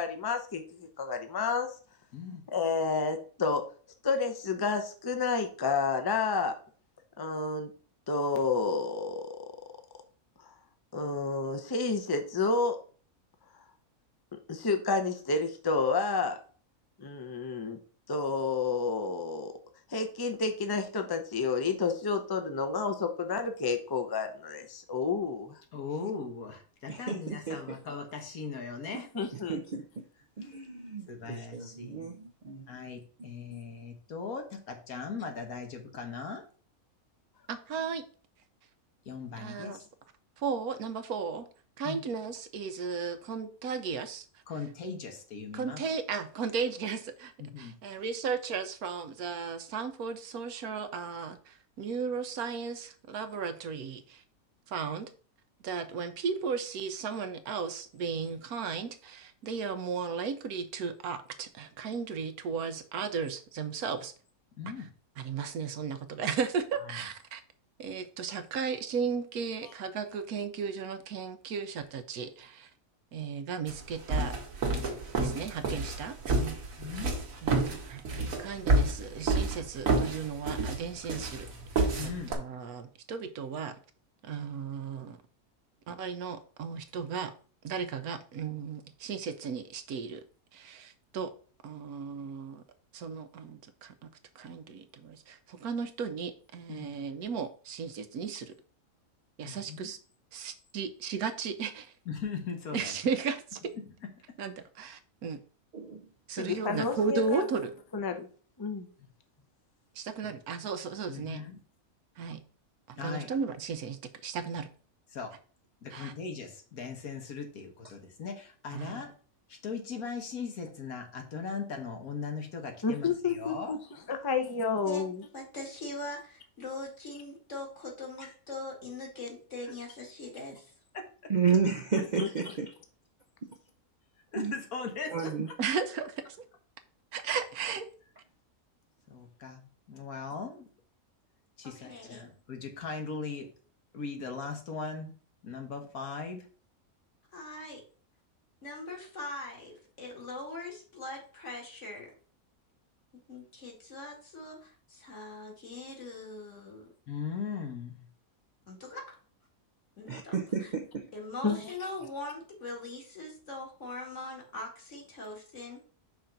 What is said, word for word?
かかります。結局かかります。うん、えー、っと、ストレスが少ないから、うーんと、うーん、親切を習慣にしている人は、うーんと、平均的な人たちより年を取るのが遅くなる傾向があるのです。おお。おお。だから皆さん若々しいのよね。素晴らしい。はい。えーと、たかちゃん、まだ大丈夫かな？あ、はい。よんばんです。four, number four. Kindness is contagious. Contagious っていうのかな？ Contagious. Researchers from the Stanford Social Neuroscience Laboratory found that when people see someone else being kind, they are more likely to act kindly towards others themselves. ありますね、そんなことが。えっと、社会神経科学研究所の研究者たち、えー、が見つけたですね、発見した。kindness、親切というのは伝染する。人々は、周りの人が、誰かが、うん、親切にしていると、その他の人に、えー、にも親切にする。優しく し, しがち。そうしがち。なんだろう。うん。するような行動を取る。うん。したくなる。あ、そうそうそうですね。はい。他の人には親切にしてしたくなる。そう。The contagious 伝染するっていうことですね。あら、人一倍親切なアトランタの女の人が来てますよ。はいよ。私は老人と子供と犬限定に優しいです。そうです。そうか。Well, Chisa-chan, would you kindly read the last one? Number five. Hi. Number five. It lowers blood pressure. 血圧を下げる。うん。本当か？Emotional warmth releases the hormone oxytocin,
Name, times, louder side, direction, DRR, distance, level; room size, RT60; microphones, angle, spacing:
voice 1, 0.0-1.7 2.5-3.6 4.0-6.5 7.2-7.7 8.1-9.5 10.9-12.8 14.5-16.4 17.0-17.8 18.1-19.5 19.9-25.6 29.1-29.6 106.4-107.4 107.9-108.3 108.6-108.9 122.8-123.8 124.1-125.2 132.2-132.3 161.4-161.6, left 4 dB, 25° left, 6 dB, 0.6 m, -30 dB
voice 2, 25.7-29.1 31.1-32.1 32.7-36.4 39.0-39.9 41.8-42.0 44.5-45.8 47.4-47.8 64.6-64.9 66.7-67.0 76.8-77.2 81.8-82.3 96.7-96.9 99.4-99.9 102.0-102.9 103.8-103.9 109.0-109.1 110.2-110.3 111.1-111.6 113.0-113.3 115.1-115.3 115.8-119.1 119.5-123.7 128.2-128.3 130.9-131.1 134.3-135.6 139.1-140.7 141.6-143.5 143.9-145.1 145.4-146.5 157.1-158.0, left 5 dB, 80° left, 4 dB, 1.7 m, -39 dB
voice 3, 26.9-27.8 29.5-30.0 30.4-32.7 33.5-33.6 105.7-106.1 131.3-132.7 134.4-134.6 135.1-135.5 160.1-161.1, right 5 dB, 50° right, 3 dB, 0.5 m, -32 dB
voice 4, 37.5-38.0 39.4-39.8 40.4-41.5 41.8-44.3 45.5-47.3 47.6-54.2 54.7-55.1 55.6-64.1 65.2-67.4 67.8-72.7 73.1-74.3 75.2-76.6 77.4-81.5 82.0-83.8 84.2-85.2 85.9-87.3 87.6-90.2 90.5-91.3 91.6-92.6 92.9-93.9 94.3-98.6 99.4-100.0 100.3-101.9 102.7-103.7 104.4-105.4 106.3-107.7 110.0-111.4 112.2-112.4 112.9-114.7 115.9-116.1 118.7-118.9 135.6-136.1 137.1-137.9, right 6 dB, 85° right, 9 dB, 1.3 m, -35 dB
sound 1, 73.7-82.3, right 2 dB, 70° right, 1.6 m, -29 dB
voice 5, 125.3-130.7 141.6-142.3 147.3-147.8 148.6-152.1 153.3-156.9 158.7-159.0 160.0-160.7 161.1-165.8, left 2 dB, 55° left, 0 dB, 2.3 m, -42 dB
5.6 x 3.9 x 5.7 m, 0.41 s
omnidirectional pair, 1.5 m